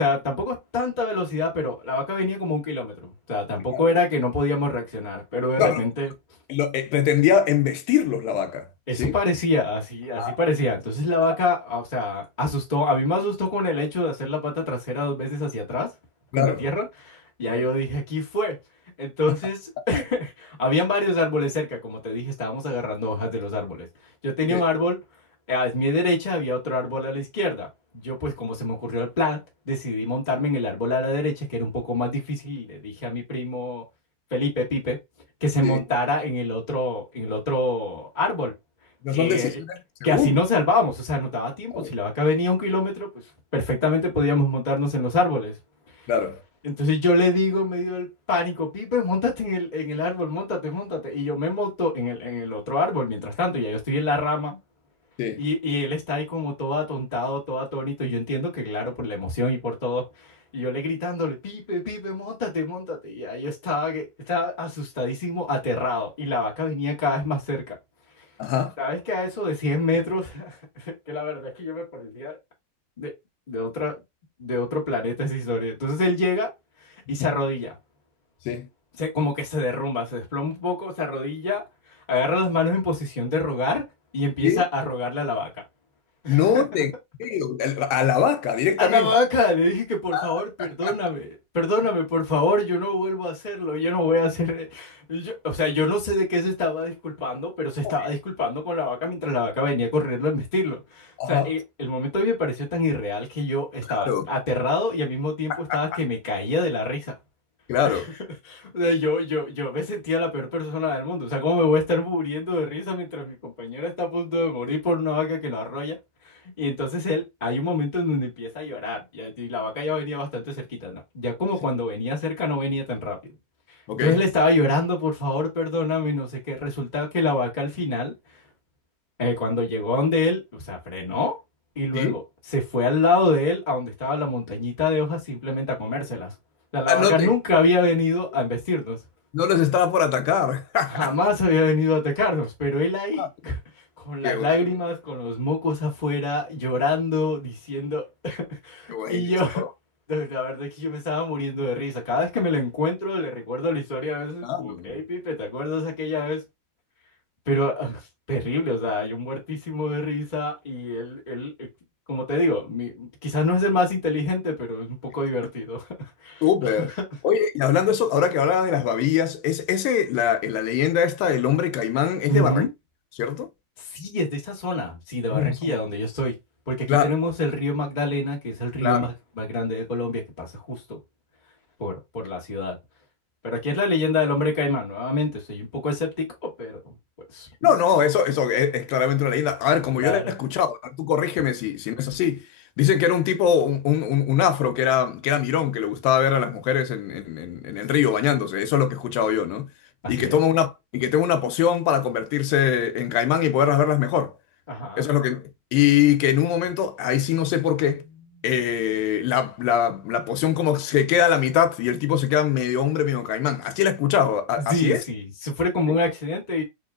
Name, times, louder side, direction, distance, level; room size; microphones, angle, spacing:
voice 1, 0.0-6.1 8.9-15.9 16.3-18.6 19.0-23.9 24.2-25.0 25.5-27.7 27.9-29.4 29.6-33.8 34.3-35.0 35.4-38.5 39.1-39.6 40.0-43.1 43.5-45.5 46.6-54.6 55.4-60.0 60.5-67.8 68.8-72.4 73.0-73.1 73.5-74.0 74.4-76.5 77.1-77.7 79.0-81.6 82.1-83.8 84.1-85.5 86.2-86.8 88.8-107.1 107.8-108.0 108.4-116.0 116.6-123.2 124.0-128.1 129.2-131.4 131.7-132.2 132.5-136.3 136.7-139.0 140.9-143.6 144.0-149.6 150.1-156.4 157.4-158.0 158.3-161.7 162.1-166.4 166.8-167.1 172.3-172.7 173.9-176.3 176.7-181.0 181.8-182.8 183.4-186.9 187.3-187.7 190.0-190.3 200.0-200.4 204.7-205.1 214.6-216.6, left 2 dB, 60° left, 0.4 m, -25 dB
voice 2, 6.5-8.7 9.0-9.2 10.2-10.4 16.3-16.6 17.5-17.6 24.5-24.6 35.6-35.8 39.0-40.4 41.7-41.9 46.1-46.4 55.2-55.4 68.4-68.7 77.2-77.3 78.5-78.7 84.4-84.6 86.3-86.9 87.2-89.1 90.1-90.9 97.8-98.0 101.2-101.5 103.9-104.3 105.5-105.8 107.7-108.1 123.9-124.2 131.9-132.2 136.9-137.3 139.3-141.1 143.2-143.3 144.2-144.6 148.9-149.3 149.6-149.7 154.4-154.9 166.4-166.9 167.2-172.7 173.2-173.5 175.3-175.7 176.9-177.1 178.8-179.1 187.6-192.4 192.8-199.7 200.1-204.3 205.0-208.0 208.4-215.0 215.9-216.0, left 9 dB, 85° left, 2.4 m, -22 dB
4.8 x 4.3 x 2.4 m
omnidirectional pair, 4.0 m